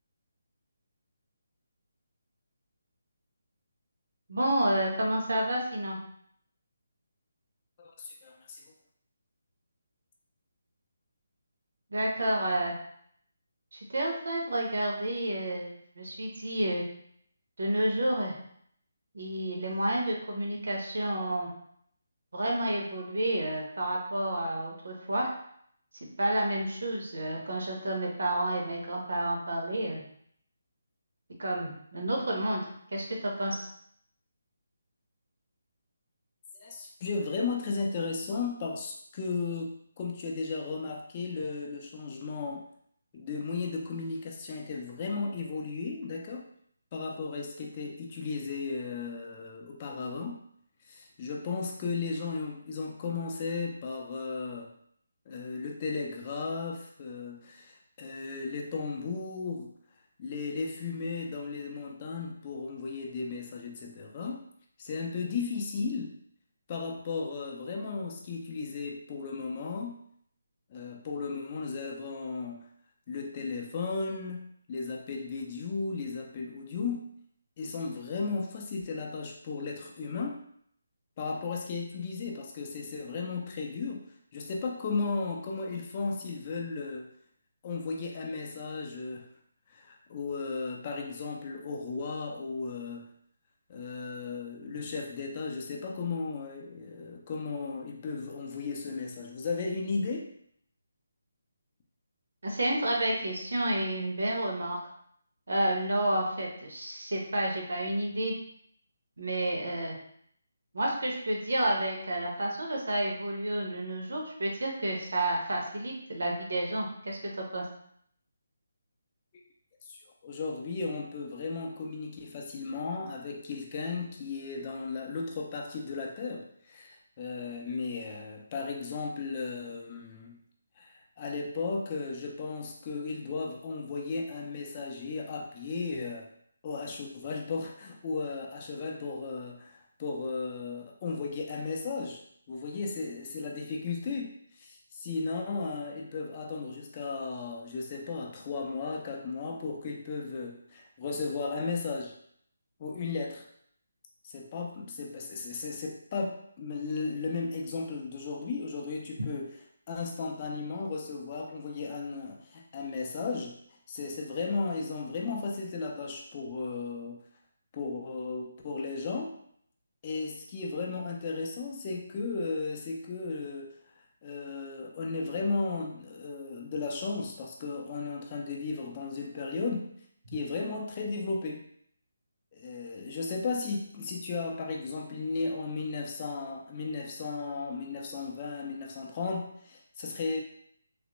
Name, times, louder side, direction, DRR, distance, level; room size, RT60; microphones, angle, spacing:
voice 1, 4.3-6.0 11.9-12.8 13.7-16.9 17.6-18.3 19.1-21.5 22.3-25.3 26.2-30.0 31.4-32.6 32.9-33.7 102.4-104.8 105.5-108.3 109.2-110.0 110.7-117.6, right 1 dB, 80° right, 0 dB, 0.9 m, -30 dB
voice 2, 7.8-8.7 36.5-42.6 43.1-46.5 46.9-50.4 50.8-54.8 55.3-59.7 60.2-64.4 64.8-66.2 66.7-70.0 70.7-72.6 73.1-74.4 74.7-77.1 77.6-80.4 81.2-84.1 84.3-87.1 87.6-89.3 89.7-93.1 93.7-100.3 119.3-119.4 119.8-130.4 130.8-136.3 136.6-142.2 142.5-152.1 152.8-153.5 154.2-159.5 159.9-163.5 163.9-167.2 167.7-169.3 170.0-179.9 180.3-181.7 182.5-190.4, left 4 dB, 25° left, 1 dB, 0.4 m, -35 dB
3.3 x 2.1 x 2.9 m, 0.65 s
hypercardioid pair, 170°, 0 cm